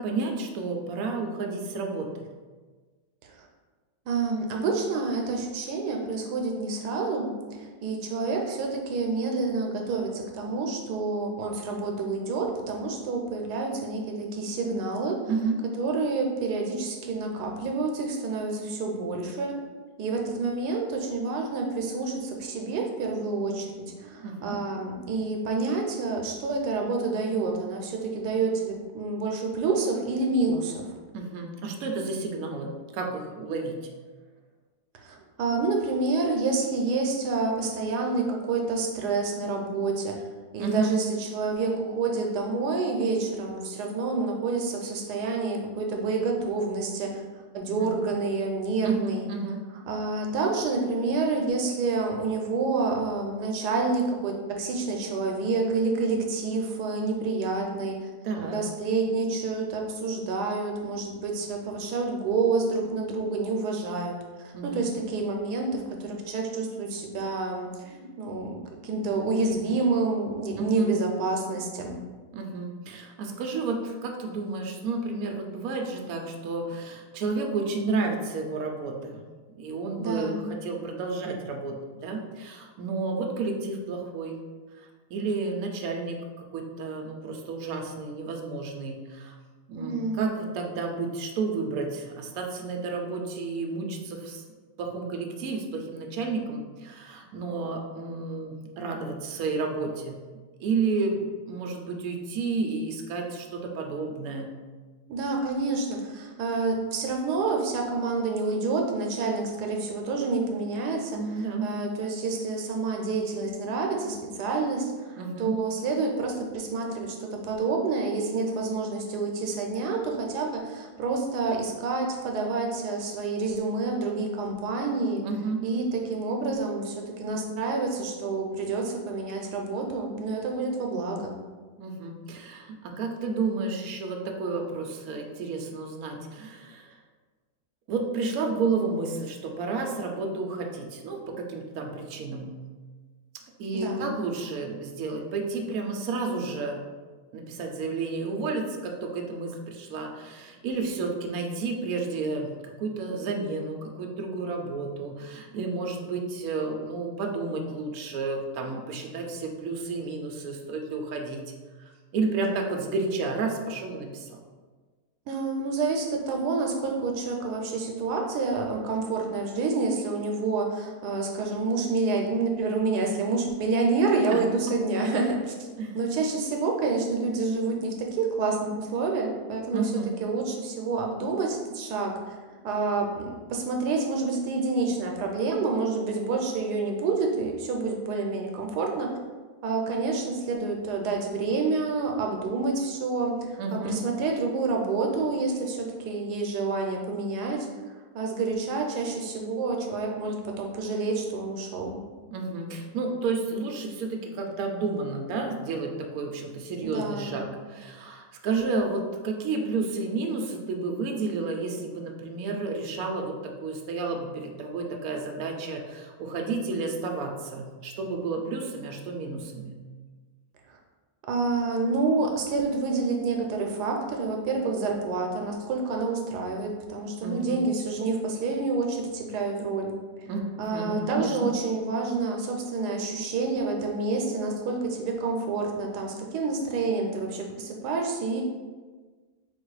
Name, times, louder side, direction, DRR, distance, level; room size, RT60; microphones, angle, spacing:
voice 1, 0.0-2.3 15.3-15.6 24.2-24.6 31.1-33.8 40.6-41.0 47.8-47.9 48.8-49.6 58.2-58.6 64.5-64.9 70.6-70.9 72.3-79.2 79.6-84.4 84.8-89.4 89.7-94.4 94.8-100.2 100.6-104.5 111.1-111.7 115.2-115.6 125.2-125.6 131.8-137.0 137.9-142.5 143.6-146.8 147.3-161.4 162.1-164.4 174.3-174.4 175.8-176.0 179.7-180.1 193.6-194.0 202.3-219.8 227.2-227.7 230.3-231.5, right 4 dB, 70° right, 2 dB, 1.0 m, -31 dB
voice 2, 4.1-15.2 15.8-19.6 20.0-23.7 24.0-30.9 35.0-40.2 40.5-47.2 47.5-49.2 49.9-58.0 58.4-64.2 64.4-68.6 68.8-72.0 80.0-80.5 89.8-90.2 105.1-111.2 111.6-125.2 125.6-131.3 143.7-144.1 165.3-175.7 175.9-179.9 180.2-182.1 182.6-189.2 189.6-197.7 198.1-202.0 206.8-207.5 221.3-229.9 230.6-238.4, right 3 dB, 90° right, 1 dB, 1.2 m, -28 dB
4.0 x 2.4 x 4.7 m, 1.4 s
omnidirectional pair, 1.7 m